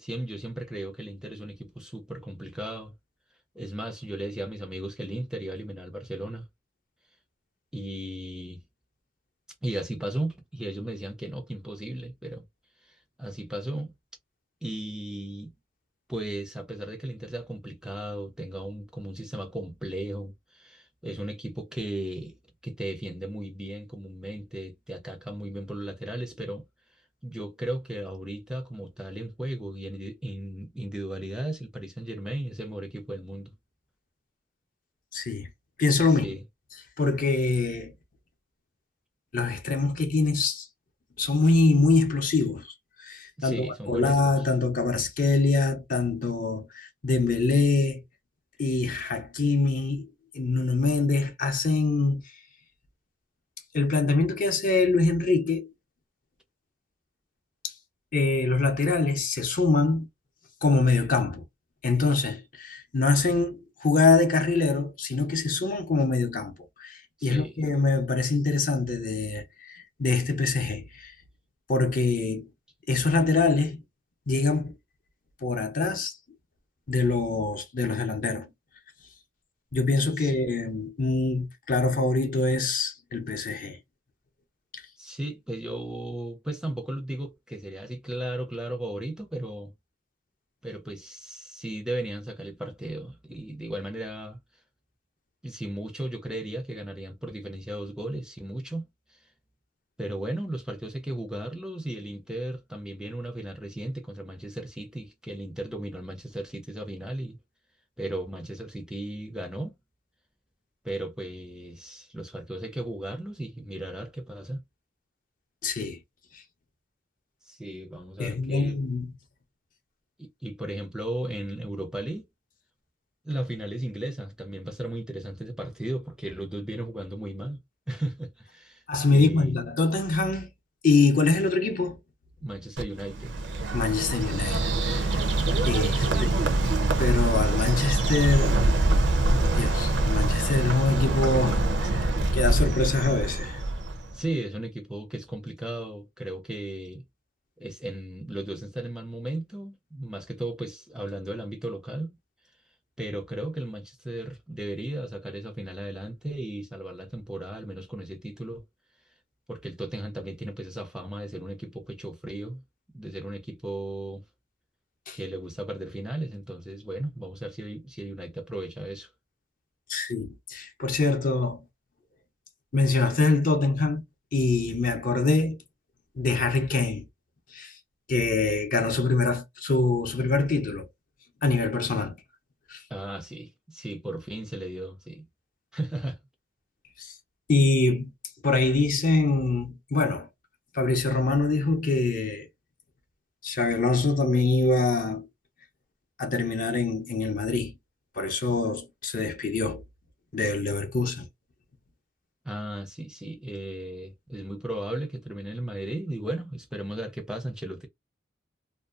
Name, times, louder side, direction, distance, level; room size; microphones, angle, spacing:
voice 1, 0.0-2.9 3.6-6.5 7.7-8.6 9.6-12.4 12.8-13.9 14.6-15.5 16.1-22.4 22.6-26.6 27.2-33.5 36.1-36.4 43.4-44.5 67.2-67.6 80.2-80.4 85.0-89.7 90.6-94.4 95.4-99.2 100.0-107.4 108.0-109.8 110.8-114.6 117.5-118.8 120.2-122.3 123.2-127.6 127.9-129.5 132.4-133.5 136.1-136.5 144.1-147.0 147.6-152.2 153.0-158.6 159.5-162.6 162.9-164.2 165.1-169.1 182.9-185.3 185.7-186.2 202.4-207.9, right 1 dB, 5° right, 0.4 m, -35 dB
voice 2, 35.1-35.5 35.8-36.3 37.0-37.9 39.3-40.7 41.2-42.6 43.0-48.0 48.6-50.1 50.3-52.2 53.7-55.7 57.6-57.7 58.1-60.1 60.6-61.4 61.8-66.5 66.8-71.1 71.7-72.5 72.9-73.8 74.3-74.7 75.4-76.1 76.9-78.5 79.7-83.8 115.6-116.0 118.2-119.1 128.9-130.5 130.8-132.0 133.7-135.2 135.6-136.3 137.0-138.6 139.6-142.1 142.3-143.6 165.1-165.2 169.9-171.6 172.7-174.0 174.3-175.6 176.2-177.0 177.5-177.7 178.1-180.9 181.4-182.2 182.7-182.8 187.0-187.1 187.5-188.1 188.4-190.3 190.7-192.5 193.4-195.3 196.2-197.7 198.2-199.8 200.3-201.3, left 3 dB, 45° left, 0.5 m, -24 dB
Bird, 132.8-144.2, right 2 dB, 75° right, 0.5 m, -24 dB
2.6 x 2.1 x 2.4 m
head